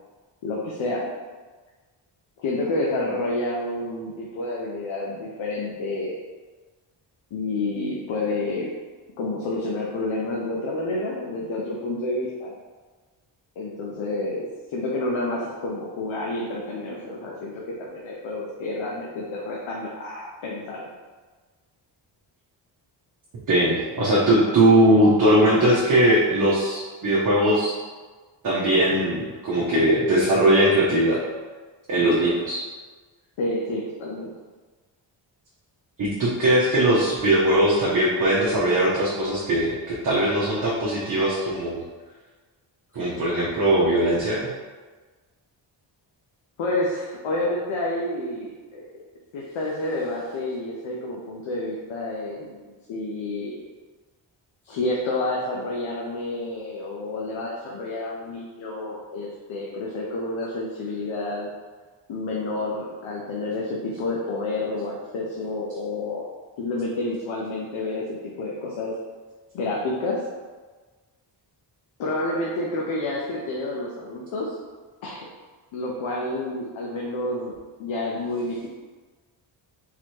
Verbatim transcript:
lo que sea. Siento que desarrolla un tipo de habilidad diferente y puede como solucionar problemas de otra manera, desde otro punto de vista. Entonces, siento que no nada más es como jugar y entretenerse, o sea, siento que también hay juegos que realmente te retan a pensar. Ok, o sea, tu, tu, tu argumento es que los videojuegos también como que desarrollan creatividad en los niños. Sí, sí, totalmente. ¿Y tú crees que los videojuegos también pueden desarrollar otras cosas que, que tal vez no son tan positivas como, como por ejemplo violencia? Pues, obviamente hay, eh, sí está ese debate y ese como punto de vista de si, si esto va a desarrollarme o le va a desarrollar a un niño este, crecer con una sensibilidad menor al tener ese tipo de poder o acceso o simplemente visualmente ver ese tipo de cosas gráficas. Probablemente creo que ya es criterio de los adultos, lo cual al menos ya es muy difícil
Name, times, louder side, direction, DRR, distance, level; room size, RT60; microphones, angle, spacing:
voice 1, 0.4-1.1 2.4-6.1 7.3-8.7 9.2-12.5 13.6-20.8 33.4-34.3 46.6-49.0 49.3-52.6 52.9-53.6 54.6-61.5 62.1-66.3 66.6-68.9 69.5-70.2 72.0-74.5 75.0-75.3 75.7-77.5 77.8-78.7, left 2 dB, 80° left, -3 dB, 0.8 m, -29 dB
voice 2, 23.5-27.8 28.4-31.2 31.9-32.6 36.0-41.8 42.9-44.5, right 1 dB, 40° right, -7 dB, 0.9 m, -20 dB
3.9 x 3.0 x 4.6 m, 1.3 s
wide cardioid pair, 150°, 46 cm